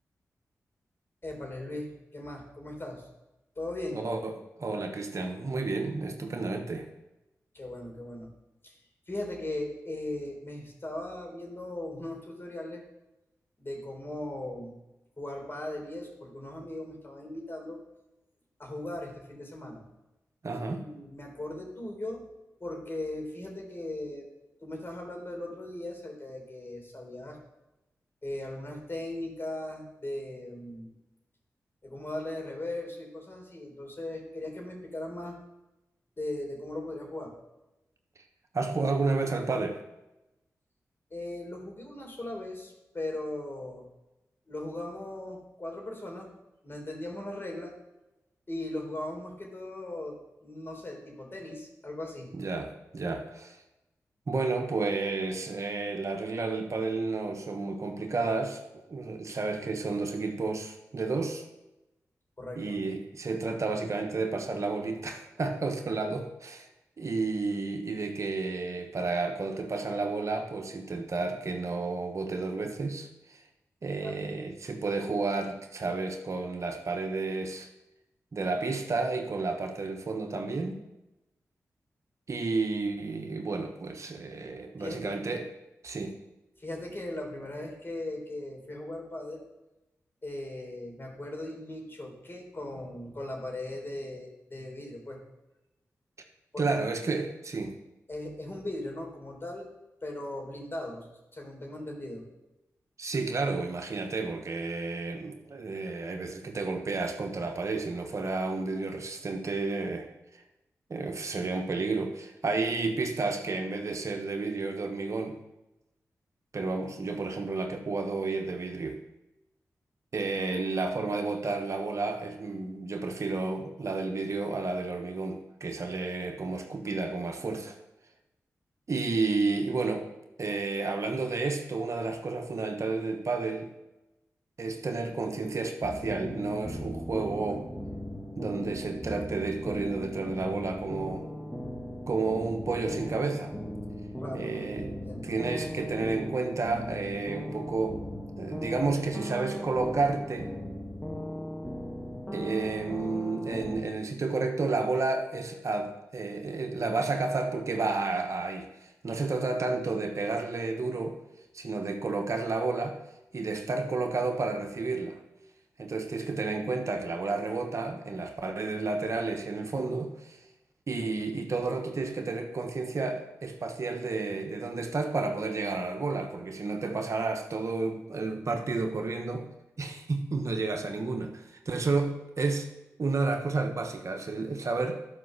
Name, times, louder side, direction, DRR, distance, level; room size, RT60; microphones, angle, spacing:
voice 1, 1.2-3.1 3.6-4.0 7.5-8.3 8.6-8.8 9.1-12.8 13.6-14.7 15.2-17.8 18.6-19.8 20.6-22.2 22.6-24.3 24.6-27.4 28.2-30.9 31.8-35.4 36.2-37.3 41.1-43.8 44.5-46.3 46.6-47.7 48.5-50.2 50.4-52.3 62.4-62.8 74.0-74.3 84.8-85.2 86.6-89.4 90.2-95.2 96.5-96.7 98.1-99.7 100.0-101.1 101.3-102.2 144.2-144.7 145.0-145.3, left 1 dB, 40° left, 1 dB, 3.7 m, -38 dB
voice 2, 3.9-6.9 20.4-20.8 38.5-39.8 52.3-53.6 54.3-58.6 58.9-61.4 62.6-66.7 67.0-73.1 73.8-77.7 78.3-80.8 82.3-85.5 85.8-86.1 96.6-97.7 103.0-110.1 110.9-115.4 116.5-119.0 120.1-127.7 128.9-130.1 130.4-133.7 134.6-137.7 138.4-141.3 142.1-143.5 144.3-145.0 145.2-148.0 148.4-150.5 152.3-161.2 161.5-163.0 163.3-165.2 165.8-170.4 170.9-179.5 179.8-182.7 183.0-185.0, right 3 dB, 55° right, 4 dB, 1.2 m, -31 dB
sound 1, 135.8-153.8, equal, 10° left, 1.5 m, -38 dB
12.5 x 5.4 x 6.5 m, 0.97 s
cardioid pair, 50°, 6 cm